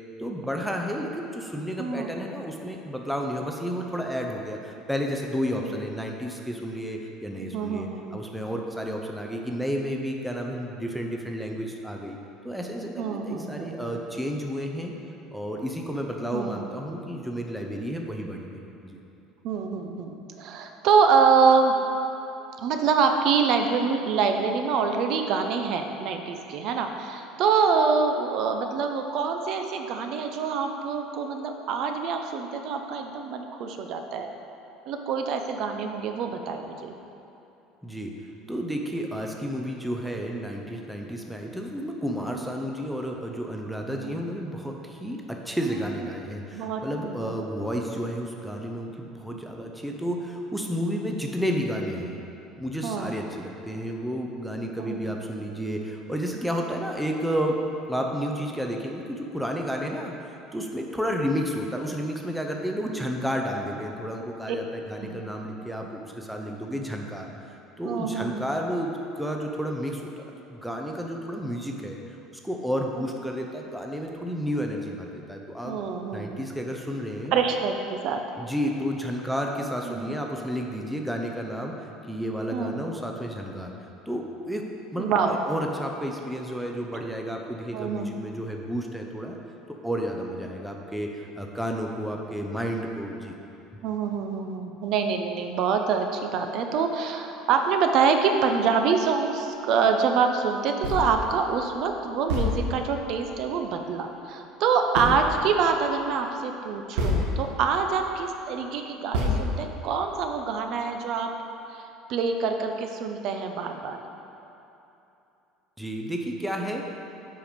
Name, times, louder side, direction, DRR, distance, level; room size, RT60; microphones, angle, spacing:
voice 1, 0.2-12.2 12.4-14.9 15.3-19.0 37.8-38.1 38.5-52.2 52.6-57.6 57.9-67.3 67.8-72.0 72.4-75.8 76.1-77.4 78.4-83.7 84.1-84.6 84.9-89.4 89.8-93.4 115.8-116.8, equal, ahead, 1 dB, 0.5 m, -31 dB
voice 2, 7.4-8.2 13.0-13.9 16.3-16.6 19.4-21.7 22.6-34.3 34.9-37.0 42.3-42.4 43.9-44.1 46.5-47.4 52.8-53.1 54.8-55.1 62.9-63.1 64.5-64.6 65.0-65.1 67.8-68.5 75.7-76.5 77.3-78.2 79.8-80.1 82.5-82.7 85.0-85.4 87.7-88.2 93.8-111.3 111.7-114.0, right 5 dB, 50° right, 5 dB, 0.5 m, -26 dB
sound 1, 100.8-101.2 101.7-101.8 102.3-103.0 104.9-105.4 106.9-107.6 108.1-108.2 109.1-109.9, left 1 dB, 90° right, 1.4 m, -27 dB
7.8 x 5.1 x 5.1 m, 2.9 s
cardioid pair, 165°, 0 cm